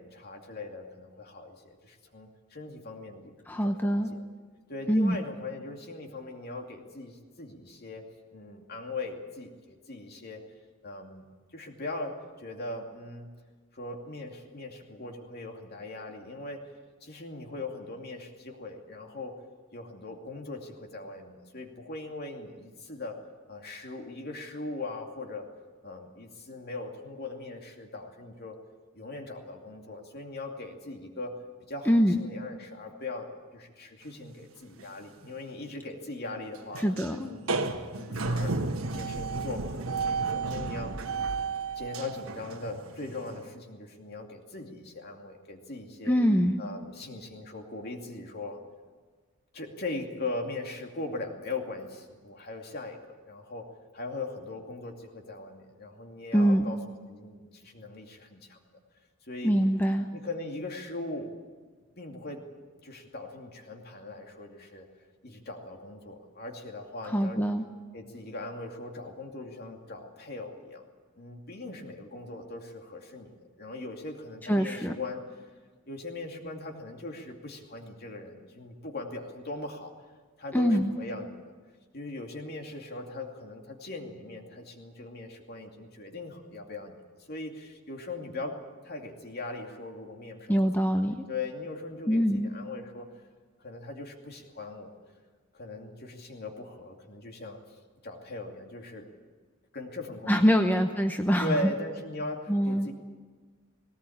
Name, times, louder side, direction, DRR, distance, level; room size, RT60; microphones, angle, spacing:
voice 1, 0.0-4.2 4.7-8.1 8.3-10.4 10.8-13.3 13.7-16.7 17.0-19.4 19.7-23.2 23.5-25.5 25.8-28.6 28.9-31.4 31.7-38.6 38.9-41.1 41.8-46.2 46.6-48.6 49.5-53.7 53.9-56.8 57.1-58.6 59.2-59.6 60.1-61.3 62.0-62.5 62.8-64.9 65.2-67.4 67.9-70.9 71.2-75.2 75.9-79.9 80.4-81.5 81.9-88.6 88.8-90.6 91.0-93.1 93.6-94.9 95.5-99.1 99.7-100.8 101.4-102.9, left 2 dB, 50° left, 3 dB, 2.5 m, -40 dB
voice 2, 3.5-4.1 4.9-5.2 31.9-32.2 36.8-37.3 46.1-46.6 56.3-56.7 59.4-60.1 67.0-67.6 74.5-74.9 80.5-80.9 90.5-91.2 92.1-92.5 100.3-101.7 102.5-102.9, equal, 10° left, 5 dB, 0.8 m, -24 dB
sound 1, 34.2-34.4 34.8-34.9 35.2-35.3 36.7-37.1 37.4-43.5, right 4 dB, 90° right, 1.4 m, -32 dB
19.0 x 18.0 x 8.7 m, 1.5 s
head